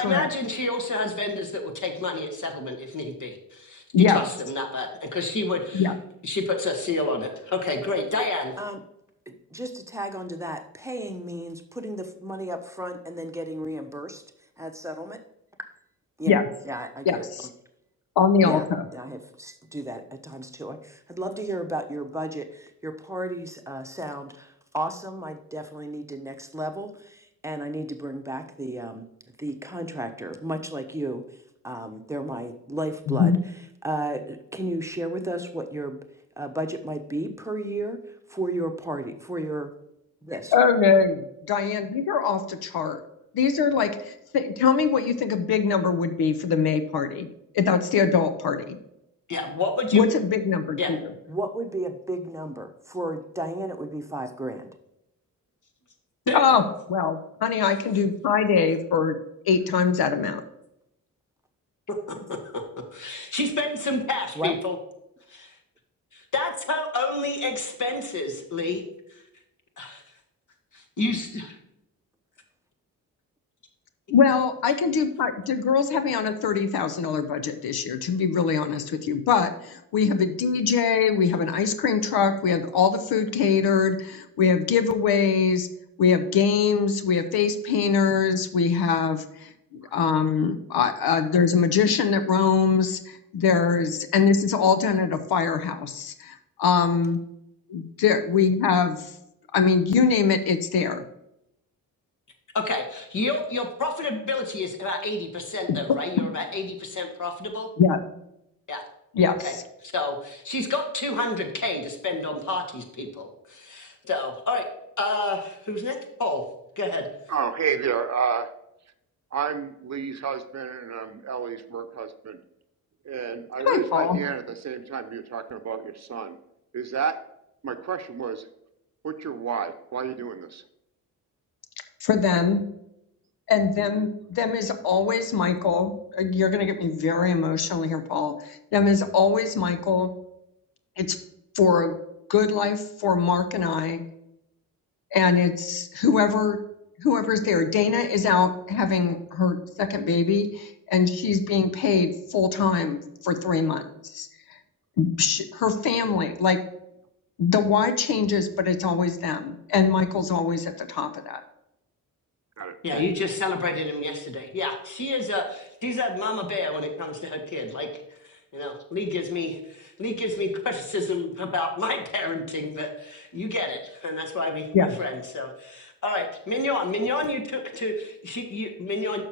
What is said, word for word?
I imagine she also has vendors that will take money at settlement if need be. You yes. trust them that bad, because she would. Yeah. She puts her seal on it. Okay, great, Diane. Um, just to tag onto that, paying means putting the money up front and then getting reimbursed at settlement. Yeah. Yes. Yeah. I, I yes. On the yeah, altar. I have to do that at times too. I, I'd love to hear about your budget. Your parties uh, sound awesome. I definitely need to next level, and I need to bring back the um, the contractor. Much like you, um, they're my lifeblood. Mm-hmm. uh, can you share with us what your uh, budget might be per year for your party? For your yes. Oh no, Diane, these are off the chart. These are like. Th- tell me what you think a big number would be for the May party. If that's the adult party. Yeah. What would you? What's a big number? Yeah. To you? What would be a big number for Diane? It would be five grand. Oh well, honey, I can do Pi Day for eight times that amount. She spent some cash, what? People. That's her only expenses, Lee. You. Well, I can do, the girls have me on a thirty thousand dollars budget this year, to be really honest with you. But we have a D J, we have an ice cream truck, we have all the food catered, we have giveaways, we have games, we have face painters, we have, um, uh, uh, there's a magician that roams, there's, and this is all done at a firehouse. Um, there, we have, I mean, you name it, it's there. Okay, your your profitability is about eighty percent though, right? You're about eighty percent profitable? Yeah. Yeah. Yes. Okay, so she's got two hundred K to spend on parties, people. So, all right, uh, who's next? Paul, go ahead. Oh, hey there. Uh, I'm Lee's husband and I'm Ellie's work husband. And I raised my hand at the same time you were talking about your son. Is that, my question was, what's your why? Why are you doing this? For them, and them them is always Michael. You're going to get me very emotional here, Paul. Them is always Michael. It's for a good life for Mark and I, and it's whoever whoever's there. Dana is out having her second baby, and she's being paid full time for three months. She, her family, like the why changes, but it's always them, and Michael's always at the top of that. Yeah, you just celebrated him yesterday. Yeah, she is a she's a mama bear when it comes to her kid. Like, you know, Lee gives me Lee gives me criticism about my parenting, but you get it, and that's why we, yeah. we're friends. So, all right, Mignon, Mignon, you took to she you Mignon.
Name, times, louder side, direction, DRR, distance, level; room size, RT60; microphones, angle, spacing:
voice 1, 0.0-5.9 6.2-8.5 49.3-50.0 50.8-50.9 56.3-56.4 61.9-62.4 62.9-64.8 66.3-68.8 69.8-69.9 71.0-71.4 102.6-107.7 108.7-108.8 109.4-109.5 109.8-114.6 115.0-116.4 116.8-117.1 162.8-168.0 168.3-179.2, left 2 dB, 50° left, 4 dB, 1.8 m, -29 dB
voice 2, 9.3-14.2 14.6-15.2 16.2-16.3 16.6-17.3 18.4-18.7 18.9-29.1 29.4-33.3 33.8-36.0 36.4-39.7 40.2-40.5 51.3-54.7 62.2-62.3 64.4-64.5 89.8-89.9, right 1 dB, 10° right, 5 dB, 1.0 m, -33 dB
voice 3, 17.1-17.5 18.2-18.8 33.1-33.4 40.5-43.0 43.3-47.3 47.5-48.8 49.9-51.0 56.3-56.6 56.9-59.2 59.5-60.4 74.1-85.7 86.0-89.5 89.9-97.2 97.7-99.1 99.5-101.0 105.7-105.8 107.8-108.0 109.1-109.5 123.7-124.2 132.0-132.6 133.5-140.1 141.0-141.2 141.5-141.9 142.3-144.0 145.1-146.6 147.0-153.8 154.1-154.3 155.0-156.6 157.4-161.4 174.7-174.9, left 6 dB, 75° left, 10 dB, 0.8 m, -22 dB
voice 4, 117.3-118.5 119.3-122.4 123.0-126.3 126.7-127.2 127.6-128.4 129.0-130.6 162.6-163.1, right 7 dB, 45° right, 9 dB, 0.8 m, -30 dB
6.5 x 5.9 x 4.6 m, 0.81 s
cardioid pair, 60°, 37 cm